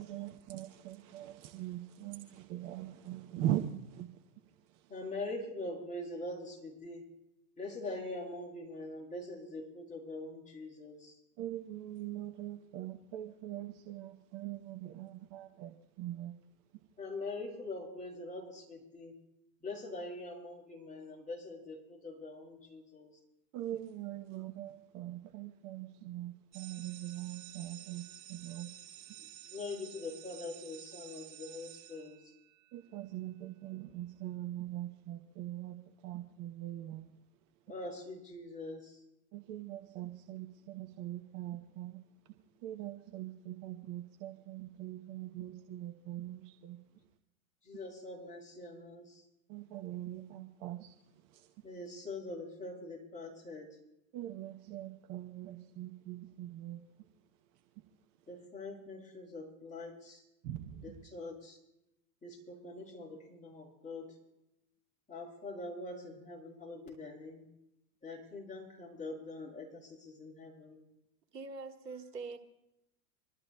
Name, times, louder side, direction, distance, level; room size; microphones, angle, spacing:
voice 1, 0.0-4.2 4.7-4.9 11.4-16.3 23.5-28.7 32.7-35.8 36.0-37.1 39.3-42.0 42.6-46.8 49.5-51.0 51.3-51.5 54.1-56.8 60.4-61.0, right 13 dB, 40° right, 0.9 m, -42 dB
voice 2, 4.9-7.0 7.6-11.2 17.0-19.2 19.6-23.1 29.2-32.2 37.7-39.0 47.6-49.2 51.6-53.7 58.3-60.2 60.8-61.6 62.2-64.1 65.1-67.5 68.0-70.8, left 2 dB, 15° left, 5.6 m, -43 dB
sound 1, 26.5-32.7, right 11 dB, 60° right, 5.3 m, -52 dB
voice 3, 71.3-72.4, right 4 dB, 85° right, 1.7 m, -43 dB
27.0 x 13.0 x 2.3 m
hypercardioid pair, 100°, 48 cm